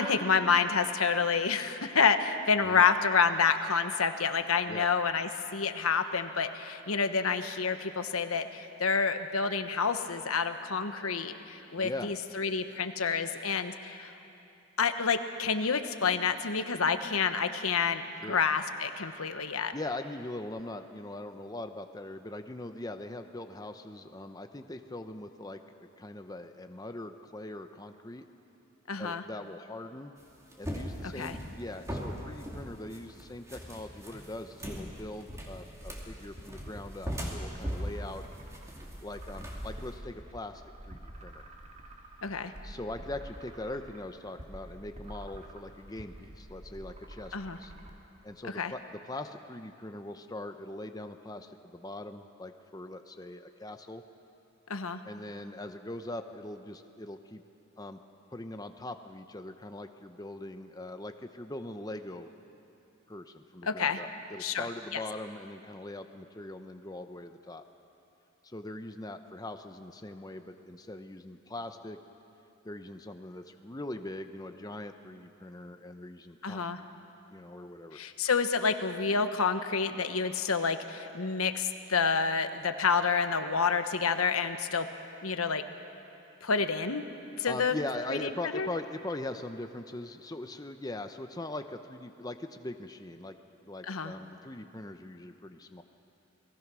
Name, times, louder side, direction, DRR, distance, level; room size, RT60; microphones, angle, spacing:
voice 1, 0.0-14.1 14.8-19.7 28.9-29.2 31.2-31.4 42.2-42.5 47.3-47.6 48.6-48.7 54.7-55.0 63.6-64.0 64.4-64.7 64.9-65.0 76.4-76.8 77.9-84.9 85.2-85.6 86.4-87.0 87.4-87.7 88.1-88.7 93.9-94.1, left 5 dB, 90° left, 9 dB, 1.2 m, -28 dB
voice 2, 11.8-12.1 18.2-18.4 19.7-28.2 29.0-30.1 30.6-38.2 39.0-41.4 42.6-47.7 48.2-54.0 55.0-57.4 57.8-58.0 58.3-62.3 63.1-67.6 68.4-72.0 72.6-76.9 77.3-78.0 87.5-93.4 93.7-95.8, left 2 dB, 20° left, 7 dB, 0.7 m, -41 dB
sound 1, 30.2-39.9, equal, 15° right, 2.6 m, -39 dB
sound 2, 35.8-47.9, right 1 dB, 35° right, 2.2 m, -47 dB
29.5 x 19.5 x 6.2 m, 2.8 s
head